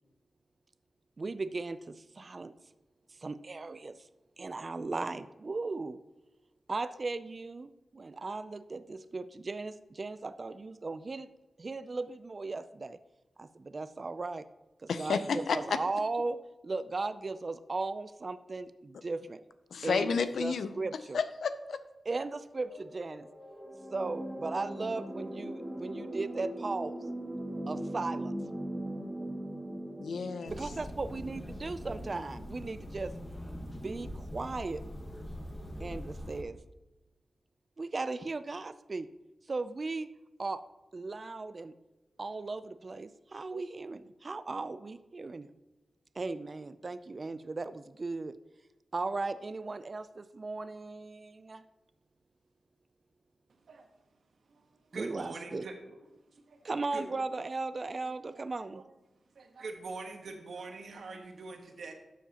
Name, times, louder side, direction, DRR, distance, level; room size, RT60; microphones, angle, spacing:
voice 1, 1.2-2.5 3.1-4.1 4.4-6.0 6.7-11.3 11.6-13.0 13.4-14.4 14.8-19.4 19.8-20.1 20.4-21.2 22.1-23.3 23.9-27.0 27.7-28.3 30.5-33.1 33.7-34.8 35.8-36.6 37.8-39.1 39.5-40.1 40.4-40.6 40.9-41.7 42.2-45.5 46.2-48.3 48.9-51.6 54.9-55.7 56.6-58.8, right 3 dB, 45° right, 12 dB, 0.4 m, -37 dB
voice 2, 14.9-15.8 19.7-20.7 21.1-21.8 30.0-30.6, left 5 dB, 90° left, 11 dB, 0.6 m, -31 dB
sound 1, 22.6-33.3 34.2-34.3, right 1 dB, 10° right, 0.9 m, -40 dB
sound 2, 30.5-36.4, equal, 25° left, 1.3 m, -43 dB
voice 3, 54.9-56.0 56.5-56.6 56.9-57.0 58.3-58.5 58.7-58.8 59.3-61.9, right 3 dB, 80° right, 4 dB, 1.3 m, -43 dB
12.0 x 7.2 x 2.9 m, 1.0 s
wide cardioid pair, 85°, 0 cm